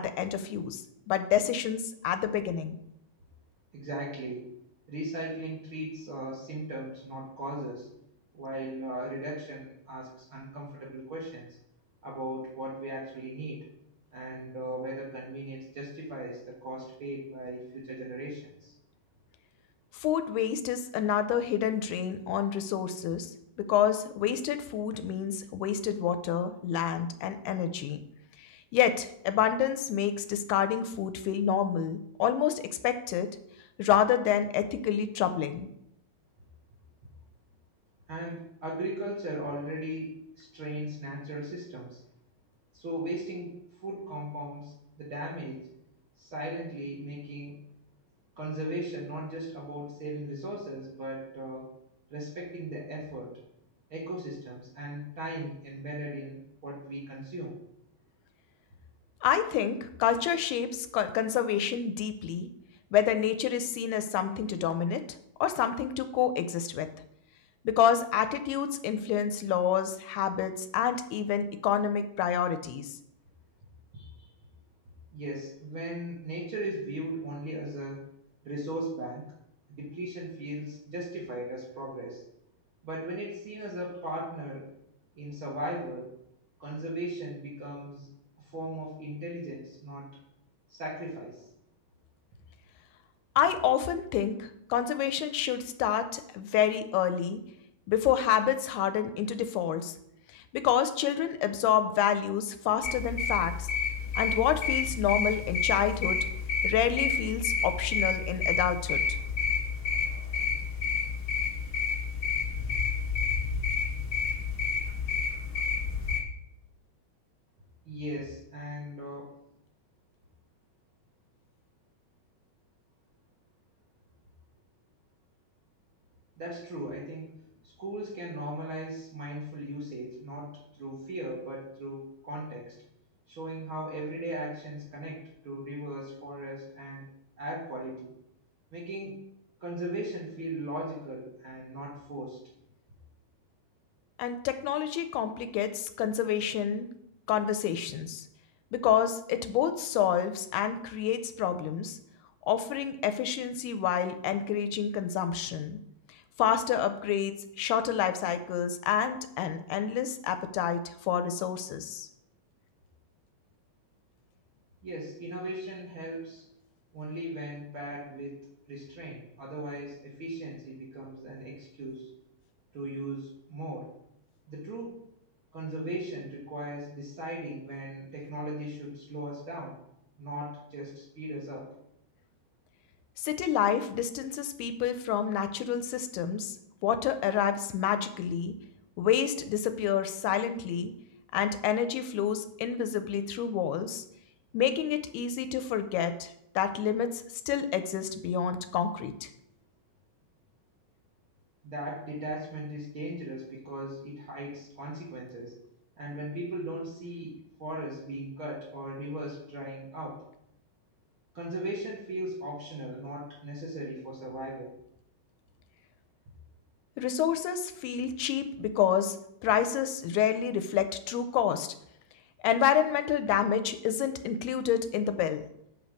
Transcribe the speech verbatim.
the end of use, but decisions at the beginning. Exactly. Recycling treats uh, symptoms, not causes, while uh, reduction asks uncomfortable questions about what we actually need and uh, whether convenience justifies the cost paid by future generations. Food waste is another hidden drain on resources because wasted food means wasted water, land, and energy. Yet, abundance makes discarding food feel normal, almost expected, rather than ethically troubling. And agriculture already strains natural systems. So, wasting food compounds the damage, silently making conservation not just about saving resources but uh, respecting the effort, ecosystems, and time embedded in what we consume. I think culture shapes co- conservation deeply, whether nature is seen as something to dominate or something to coexist with, because attitudes influence laws, habits, and even economic priorities. Yes, when nature is viewed only as a resource bank, depletion feels justified as progress. But when it's seen as a partner in survival, conservation becomes a form of intelligence, not sacrifice. I often think conservation should start very early before habits harden into defaults because children absorb values faster than facts, and what feels normal in childhood rarely feels optional in adulthood. Yes, and uh, that's true. I think schools can normalize mindful usage not through fear but through context, showing how everyday actions connect to rivers, forest, and air quality, making conservation feel logical and not forced. And technology complicates conservation conversations because it both solves and creates problems, offering efficiency while encouraging consumption, faster upgrades, shorter life cycles, and an endless appetite for resources. Yes, innovation helps only when paired with restraint. Otherwise, efficiency becomes an excuse to use more. The true conservation requires deciding when technology should slow us down, not just speed us up. City life distances people from natural systems, water arrives magically, waste disappears silently, and energy flows invisibly through walls, making it easy to forget that limits still exist beyond concrete. That detachment is dangerous because it hides consequences. And when people don't see forests being cut or rivers drying up, conservation feels optional, not necessary for survival. Resources feel cheap because prices rarely reflect true cost. Environmental damage isn't included in the bill,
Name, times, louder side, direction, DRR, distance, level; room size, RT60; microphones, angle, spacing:
voice 1, 0.0-2.8 19.9-23.3 23.6-28.0 28.4-33.3 33.8-35.7 59.2-62.5 62.9-65.0 65.4-66.9 67.7-72.9 93.4-97.4 97.9-100.0 100.3-103.7 104.2-106.2 106.6-109.0 144.2-146.9 147.3-148.3 148.7-152.0 152.5-155.8 156.4-162.1 183.2-186.6 186.8-188.5 189.0-190.9 191.3-194.0 194.5-199.3 217.0-219.2 219.4-221.7 222.4-225.4, left 9 dB, 85° left, 10 dB, 2.6 m, -28 dB
voice 2, 3.7-4.5 4.9-7.9 8.3-11.5 12.0-13.7 14.1-18.7 38.1-42.0 42.7-45.7 46.2-47.6 48.4-51.7 52.1-53.4 53.9-57.5 73.9-74.3 75.1-78.0 78.4-79.2 79.7-82.2 82.8-84.7 85.1-86.1 86.6-88.1 88.4-90.1 90.7-91.4 117.8-119.4 126.4-127.4 127.6-132.8 133.3-137.1 137.4-138.1 138.7-139.2 139.6-142.4 164.8-166.4 166.9-168.4 168.7-172.1 172.7-173.9 174.5-175.0 175.5-179.8 180.2-181.7 201.6-205.6 206.0-210.2 211.3-214.7, right 1 dB, 65° right, -3 dB, 1.2 m, -38 dB
sound 1, 102.8-116.2, left 5 dB, 60° left, 1.1 m, -30 dB
7.9 x 5.2 x 6.1 m, 0.76 s
omnidirectional pair, 4.5 m